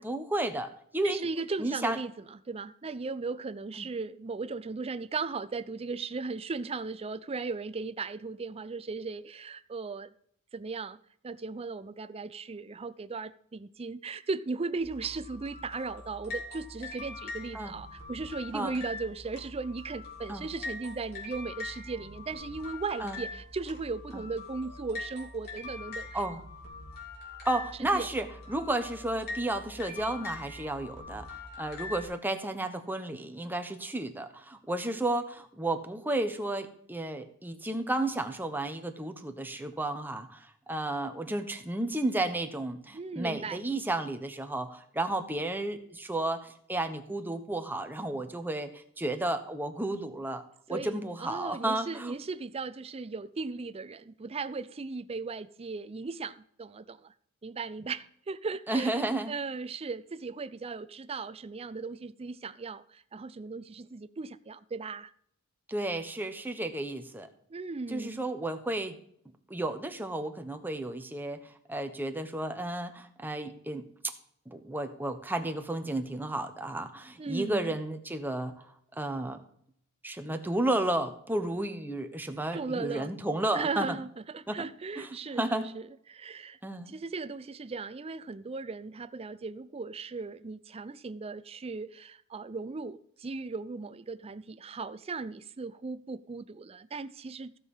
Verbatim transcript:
不会的，因为这是一个正向的例你想子嘛，对吧？那也有没有可能嗯。是某一种程度上，你刚好在读这个诗很顺畅的时候，突然有人给你打一通电话，说谁谁谁，呃，怎么样，要结婚了，我们该不该去？然后给多少礼金？就你会被这种世俗东西打扰到。我的就只是随便举一个例子啊，啊，不是说一定会遇啊。到这种事，而是说你肯本身啊。是沉浸在你优美的世界里面，但是因为外界啊。就是会有不同啊。的工作、生活等等等等哦。哦，世界。那是如果是说必要的社交呢，还是要有的。呃，如果说该参加的婚礼应该是去的。我是说，我不会说，也已经刚享受完一个独处的时光哈，呃，我正沉浸在那种嗯，明美的白。意象里的时候，然后别人说：“哎呀，你孤独不好。”然后我就会觉得我孤独了，我所以真不好。哦，您是您是比较就是有定力的人，不太会轻易被外界影响，懂了懂了，明白明白。嗯，是，自己会比较有知道什么样的东西是自己想要，然后什么东西是自己不想要，对吧？对，是是这个意思。就是说嗯。我会有的时候我可能会有一些，呃，觉得说，嗯，呃，嗯，我我看这个风景挺好的哈，一个嗯。人这个，呃，什么独乐乐不如与什么与众乐乐。人同乐。是是是。其嗯。实这个东西是这样，因为很多人他不了解，如果是你强行地去，呃，融入急于融入某一个团体，好像你似乎不孤独了，但其实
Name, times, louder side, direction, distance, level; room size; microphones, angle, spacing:
voice 1, 0.0-1.3 1.6-2.0 3.8-3.9 17.5-17.8 18.5-18.7 20.3-20.5 23.0-23.2 24.1-24.2 26.1-26.4 27.4-31.2 31.6-50.4 50.7-52.2 58.7-59.4 65.7-67.3 67.9-69.0 69.5-71.4 71.7-73.8 74.5-78.5 79.0-79.4 80.0-84.0 84.5-84.7 85.0-85.7 86.6-87.0, right 1 dB, 10° right, 1.0 m, -32 dB
voice 2, 1.0-10.1 10.5-11.0 11.2-26.2 27.8-28.1 42.9-43.6 50.7-57.1 57.4-59.0 59.3-65.1 67.5-68.3 77.2-77.7 82.5-83.1 83.5-86.6 86.9-97.6, right 4 dB, 25° right, 0.5 m, -37 dB
sound 1, 14.8-32.0, left 2 dB, 45° left, 3.8 m, -43 dB
15.5 x 6.6 x 5.5 m
head